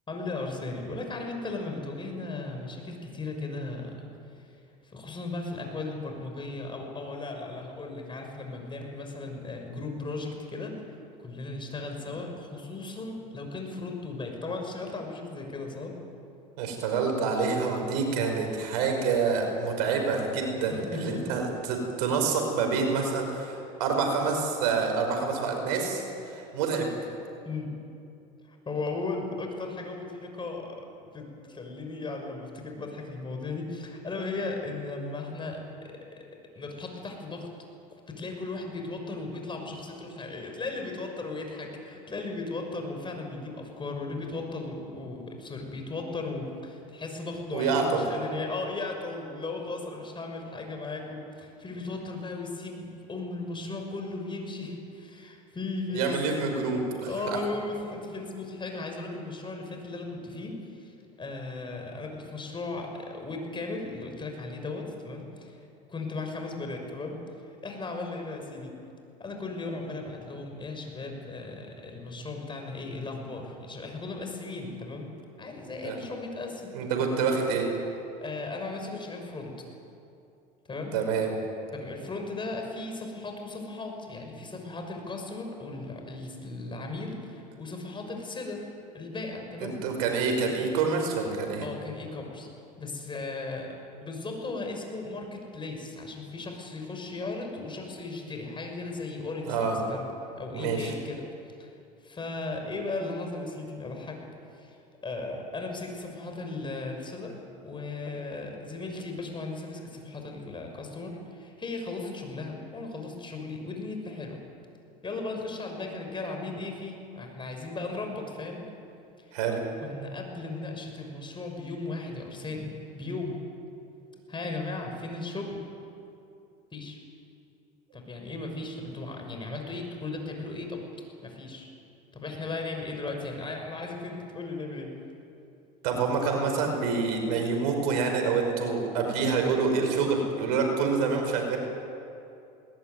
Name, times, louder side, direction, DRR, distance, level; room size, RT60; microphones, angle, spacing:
voice 1, 0.1-4.1 4.4-4.5 4.9-10.7 11.2-16.0 20.7-21.3 27.4-27.7 28.4-30.8 31.1-36.2 36.5-37.5 38.1-56.2 56.5-56.6 57.0-65.6 65.9-68.7 69.2-75.1 75.4-76.7 78.2-79.5 80.7-80.9 81.7-88.7 88.9-89.8 91.6-92.5 92.8-93.7 94.0-100.1 100.4-101.2 101.6-101.7 102.0-104.2 104.6-104.8 105.0-107.3 107.6-114.4 115.0-118.6 119.2-119.4 119.8-122.7 122.9-123.4 124.3-125.6 126.7-127.0 127.9-130.8 131.2-131.7 132.1-134.9, left 3 dB, 25° left, 3 dB, 6.3 m, -36 dB
voice 2, 16.6-26.9 47.5-48.0 55.9-56.8 57.3-57.4 75.8-76.0 76.7-77.6 80.9-81.3 89.6-91.7 99.4-99.8 100.5-100.9 119.3-119.6 135.8-141.6, right 5 dB, 85° right, 3 dB, 5.4 m, -27 dB
21.0 x 20.0 x 9.6 m, 2.6 s
supercardioid pair, 100°, 20 cm